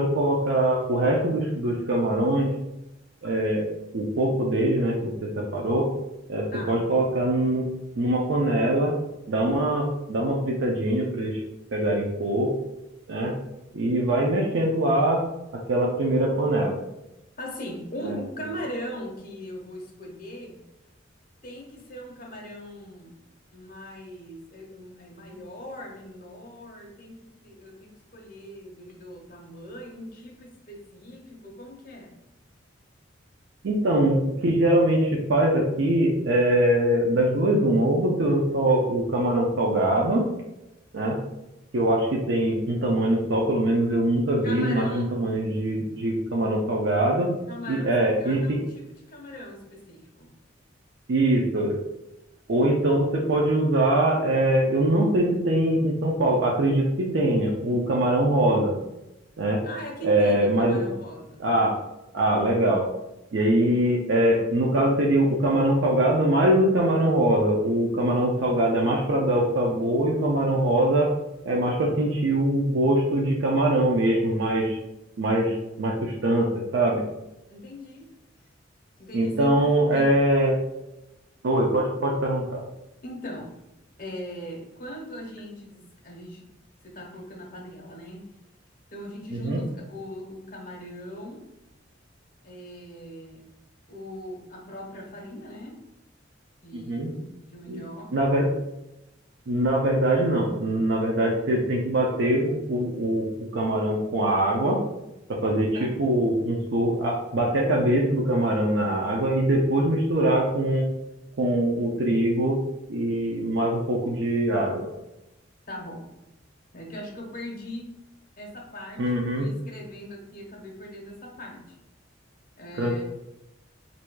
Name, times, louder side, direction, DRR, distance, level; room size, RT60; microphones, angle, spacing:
voice 1, 0.0-2.5 3.2-3.7 3.9-5.9 6.3-7.7 8.0-8.9 9.3-11.4 11.7-12.5 13.1-13.3 13.7-15.2 15.7-16.7 18.0-18.2 33.6-40.2 40.9-41.2 41.7-47.3 47.7-48.6 51.1-51.8 52.5-58.7 59.4-59.6 60.0-60.8 61.4-61.7 62.1-62.8 63.3-71.1 71.5-74.8 75.2-77.0 79.1-80.6 81.4-82.6 89.3-89.6 96.7-97.1 97.7-97.8 98.1-98.5 99.5-103.3 103.5-104.8 105.3-110.9 111.4-112.6 112.9-114.9 119.0-119.5 122.8-123.0, right 1 dB, 70° right, -2 dB, 0.5 m, -23 dB
voice 2, 6.5-6.8 17.4-20.6 21.4-23.2 23.5-32.2 44.4-45.2 47.5-50.3 59.6-61.4 77.5-78.1 79.0-79.6 79.9-80.1 83.0-83.6 84.0-86.5 86.8-88.3 88.9-91.5 92.4-93.4 93.9-95.8 96.6-98.3 105.7-105.9 115.7-116.1 116.7-117.9 118.4-121.7 122.6-123.0, equal, 45° left, -1 dB, 1.0 m, -40 dB
4.5 x 2.6 x 2.2 m, 0.93 s
head